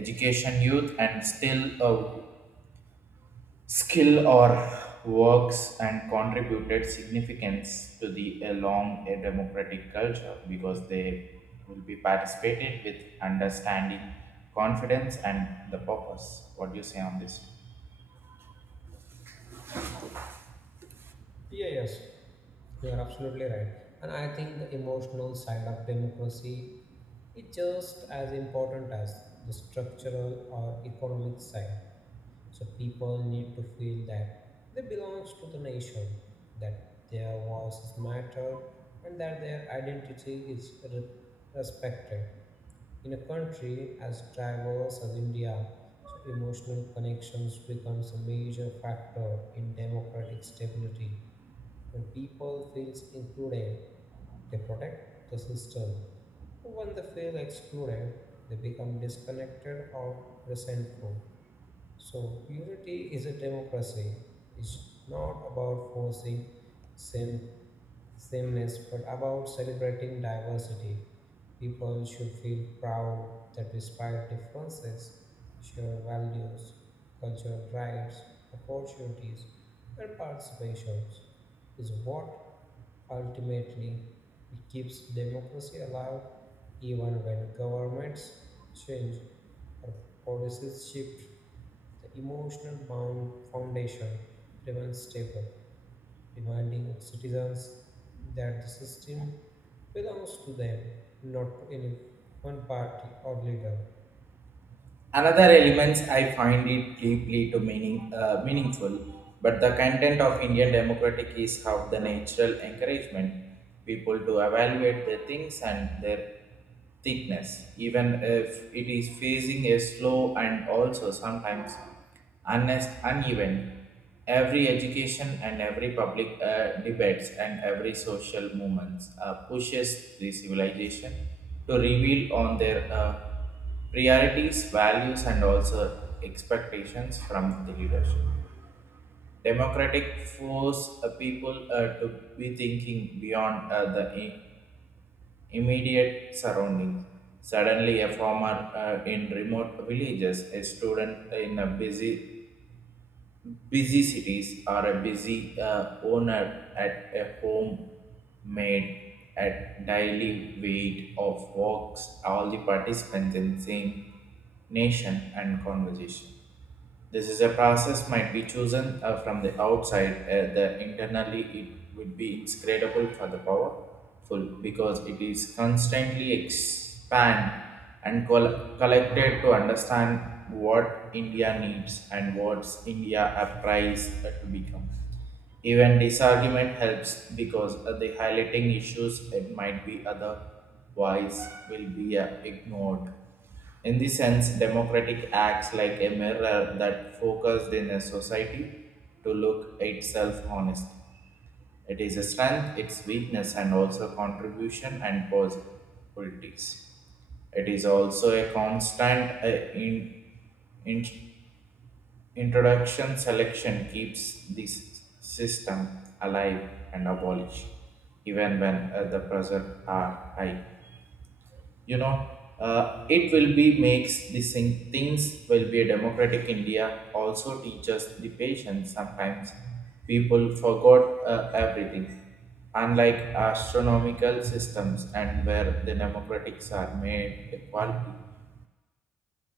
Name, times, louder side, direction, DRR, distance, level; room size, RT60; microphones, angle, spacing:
voice 1, 0.0-2.3 3.7-11.2 11.7-14.1 14.6-17.4 19.3-20.4 46.0-46.2 54.3-54.4 105.1-113.4 113.9-116.3 117.0-122.0 122.4-123.7 124.3-131.2 131.7-133.2 133.9-138.5 139.4-144.3 145.5-147.0 147.4-152.2 153.4-157.8 158.4-158.9 159.4-164.0 164.7-166.2 167.1-173.8 174.3-177.6 178.0-185.2 185.6-190.4 191.0-193.1 193.8-198.7 199.2-200.8 201.9-205.6 206.2-206.8 207.5-210.1 210.8-211.1 212.4-214.8 215.2-215.9 216.2-216.7 216.9-217.7 218.3-220.6 221.9-222.3 222.6-232.1 232.7-238.2, right 5 dB, 45° right, 9 dB, 0.6 m, -27 dB
voice 2, 21.5-22.0 22.8-26.7 27.3-31.8 32.6-34.3 34.7-36.2 36.5-36.8 37.1-38.6 39.0-41.1 41.5-42.3 43.0-45.7 46.1-51.2 51.9-53.8 54.5-55.0 55.3-56.0 56.6-58.2 58.5-61.3 62.0-64.2 64.6-64.8 65.1-66.5 67.0-67.5 68.2-71.1 71.6-75.1 75.6-76.7 77.2-78.2 78.5-79.5 80.0-81.2 81.8-82.4 83.1-84.1 84.5-86.3 86.8-88.3 88.7-89.3 89.8-90.0 90.3-91.3 92.0-94.2 94.6-95.5 96.3-97.7 98.2-99.4 99.9-102.0 102.4-103.8, equal, ahead, 3 dB, 0.9 m, -36 dB
11.5 x 8.4 x 3.3 m, 1.3 s
hypercardioid pair, 45°, 5 cm